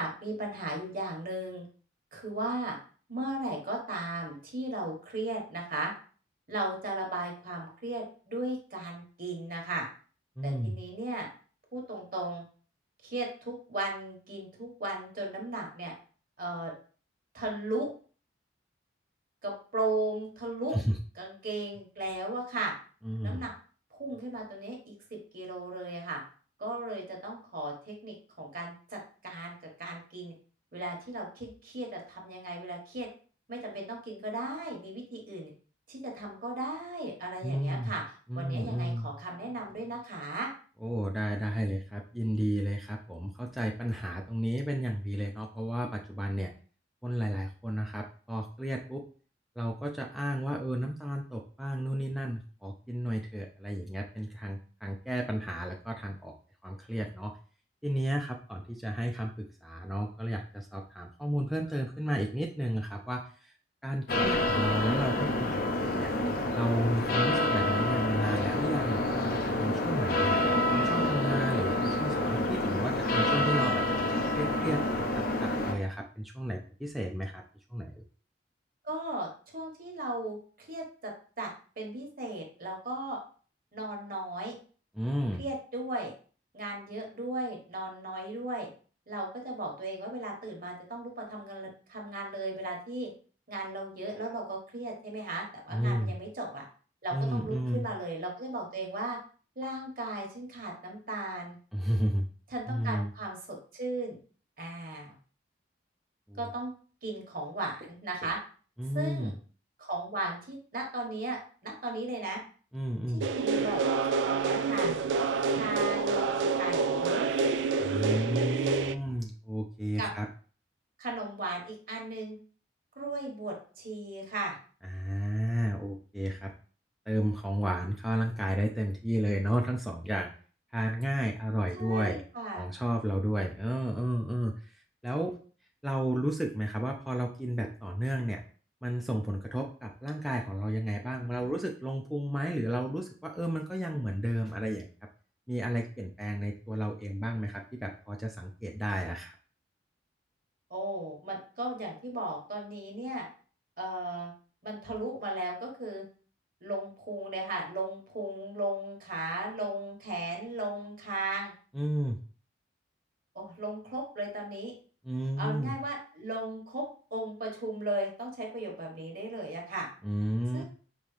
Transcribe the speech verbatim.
มีปัญหาอยู่อย่างหนึ่งคือว่าเมื่อไหร่ก็ตามที่เราเครียดนะคะเราจะระบายความเครียดด้วยการกินนะคะแต่ทีอืมนี้เนี่ยพูดตรงๆเครียดทุกวันกินทุกวันจนน้ำหนักเนี่ยเอ่อทะลุกระโปรงทะลุกางเกงแล้วอะค่ะอืมน้ำหนักพุ่งขึ้นมาตัวนี้อีกสิบกิโลเลยอะค่ะก็เลยจะต้องขอเทคนิคของการจัดการกับการกินเวลาที่เราเครียดๆอะทำยังไงเวลาเครียดไม่จำเป็นต้องกินก็ได้มีวิธีอื่นที่จะทำก็ได้อะไรออืมย่างเงี้ยค่ะอืวันนี้ยังไงมขอคำแนะนำด้วยนะคะโอ้ได้ได้เลยครับยินดีเลยครับผมเข้าใจปัญหาตรงนี้เป็นอย่างดีเลยเนาะเพราะว่าปัจจุบันเนี่ยคนหลายๆคนนะครับพอเครียดปุ๊บเราก็จะอ้างว่าเออน้ำตาลตกบ้างนู่นนี่นั่นขอกินหน่อยเถอะอะไรอย่างเงี้ยเป็นทางทางแก้ปัญหาแล้วก็ทางออกในความเครียดเนาะทีเนี้ยครับก่อนที่จะให้คำปรึกษาเนาะก็อยากจะสอบถามข้อมูลเพิ่มเติมขึ้นมาอีกนิดหนึ่งอะครับว่าการเครียดของเราแล้วเราก็กินจุกจิกเนี่ย เรามีความรู้สึกแบบนี้เนี่ยมานานแล้วหรือยังหรือว่ามันจะเป็นช่วงไหนยังไงเป็นช่วงทำงานหรือว่าเป็นช่วงเสาร์อาทิตย์หรือว่าจะเป็นช่วงที่เราแบบเครียดๆจัดๆเลยอะครับเป็นช่วงไหนเป็นพิเศษไหมครับเป็นช่วงไหนเอ่ยก็ช่วงที่เราเครียดจัดๆเป็นพิเศษแล้วก็นอนน้อยอืมเครียดด้วยงานเยอะด้วยนอนน้อยด้วยเราก็จะบอกตัวเองว่าเวลาตื่นมาจะต้องลุกมาทำงานลทำงานเลยเวลาที่งานเราเยอะแล้วเราก็เครียดใช่ไหมคะแต่ว่าอืมงานมันยังไม่จบอะเราอืก็ต้องลุกมขึ้นมาเลยเราก็จะบอกตัวเองว่าร่างกายฉันขาดน้ำตาลๆฉันอืต้องการมความสดชื่นอา อืมก็ต้องกินของหวานนะคะ อืซึ่งมของหวานที่ณตอนเนี้ยณตอนนี้เลยนะอืมที่กินบ่อยที่สุดเลยอะค่ะชานมไข่มุกอืมโอเคกับครับขนมหวานอีกอันหนึ่งกล้วยบวชชีค่ะอาโอเคครับเติมของหวานเข้าร่างกายได้เต็มที่เลยเนาะทั้งสองอย่างทานง่ายอร่อยใช่ด้วยค่ะของชอบเราด้วยเออๆๆแล้วเรารู้สึกไหมครับว่าพอเรากินแบบต่อเนื่องเนี่ยมันส่งผลกระทบกับร่างกายของเรายังไงบ้างเรารู้สึกลงพุงไหมหรือเรารู้สึกว่าเออมันก็ยังเหมือนเดิมอะไรอย่างงี้ครับมีอะไรเปลี่ยนแปลงในตัวเราเองบ้างไหมครับที่แบบพอจะสังเกตได้อะครับโอ้มันก็อย่างที่บอกตอนนี้เนี่ยเอ่อมันทะลุมาแล้วก็คือลงพุงเลยค่ะลงพุงลงขาลงแขนลงคางอืมโอ้ลงครบเลยตอนนี้ อืเอามง่ายๆว่าลงครบองค์ประชุมเลยต้องใช้ประโยคแบบนี้ได้เลยอะค่ะอืซึ่งม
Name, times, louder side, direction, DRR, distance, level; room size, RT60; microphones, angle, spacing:
voice 1, 0.0-1.6 2.1-2.7 3.1-5.9 6.5-9.9 10.4-11.3 11.7-12.4 13.0-15.9 16.4-16.7 17.3-17.9 19.4-20.8 21.2-22.7 23.2-23.5 24.0-26.2 26.6-30.3 30.7-33.1 33.5-35.5 35.9-38.0 38.3-40.5 78.8-80.4 80.7-81.1 81.4-81.5 81.8-83.2 83.7-84.5 85.4-86.1 86.5-88.7 89.1-93.1 93.5-96.6 97.0-99.2 99.5-101.6 102.5-104.2 104.6-105.1 106.4-106.7 107.0-108.4 108.9-109.3 109.8-112.4 113.1-114.9 115.5-117.2 120.0-120.1 121.0-122.3 123.0-124.6 131.7-132.7 150.7-153.2 153.8-154.3 154.6-156.0 156.6-161.5 163.3-164.7 165.4-169.9 170.5-170.6, right 2 dB, 55° right, 0 dB, 1.3 m, -36 dB
voice 2, 10.4-10.7 20.7-21.0 23.0-23.5 37.4-37.9 38.3-39.1 40.8-46.5 47.0-49.1 49.6-56.3 56.6-57.4 57.8-63.5 63.8-66.1 66.5-73.9 74.4-74.8 75.2-77.4 77.7-78.1 85.0-85.4 95.7-96.1 97.1-97.9 101.7-102.3 102.7-103.1 106.3-106.4 108.8-109.3 112.7-113.3 117.8-120.3 124.8-126.5 127.1-130.3 130.7-132.2 132.5-134.5 135.0-135.4 135.8-138.4 138.8-144.9 145.5-149.3 161.7-162.2 165.0-165.8 170.0-170.6, equal, ahead, 0 dB, 0.4 m, -32 dB
sound 1, 64.1-75.7, left 1 dB, 55° left, 0.6 m, -28 dB
sound 2, 113.2-118.9, right 4 dB, 85° right, 0.3 m, -28 dB
5.3 x 2.8 x 3.3 m, 0.40 s
head